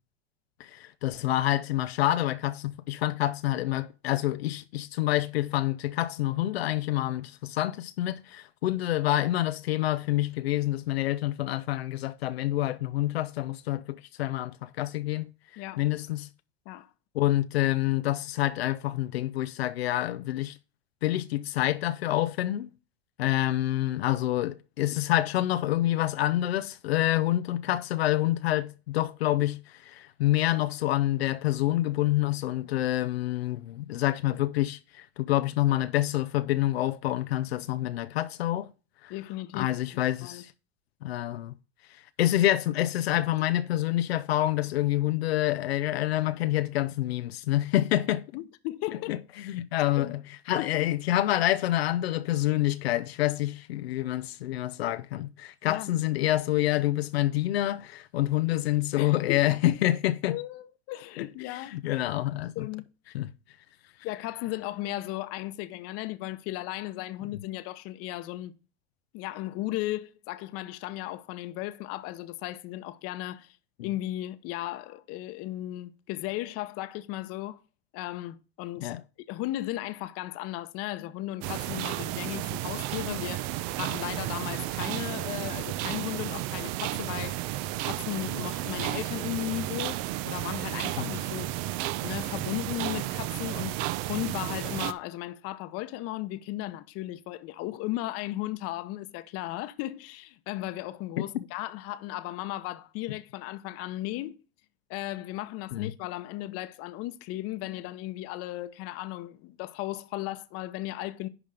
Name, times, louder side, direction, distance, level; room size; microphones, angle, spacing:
voice 1, 0.6-16.3 17.1-20.6 21.0-22.7 23.2-38.7 39.0-39.1 39.5-40.5 41.0-41.5 41.9-48.3 49.1-50.2 50.5-60.4 61.2-62.7 63.1-63.3 78.8-79.0 91.0-91.2 101.2-101.3 105.7-105.9, left 14 dB, 90° left, 0.6 m, -27 dB
voice 2, 39.1-39.8 40.2-40.4 48.3-49.1 50.0-50.2 50.6-50.8 55.6-55.9 59.0-59.5 60.3-61.8 62.6-62.9 64.0-68.5 69.1-73.6 73.8-77.6 77.9-78.9 79.3-87.5 87.8-91.5 92.0-104.4 104.9-111.3, left 16 dB, 50° left, 0.9 m, -36 dB
sound 1, 81.4-94.9, right 15 dB, 55° right, 0.7 m, -33 dB
11.0 x 3.7 x 6.5 m
supercardioid pair, 110°, 30 cm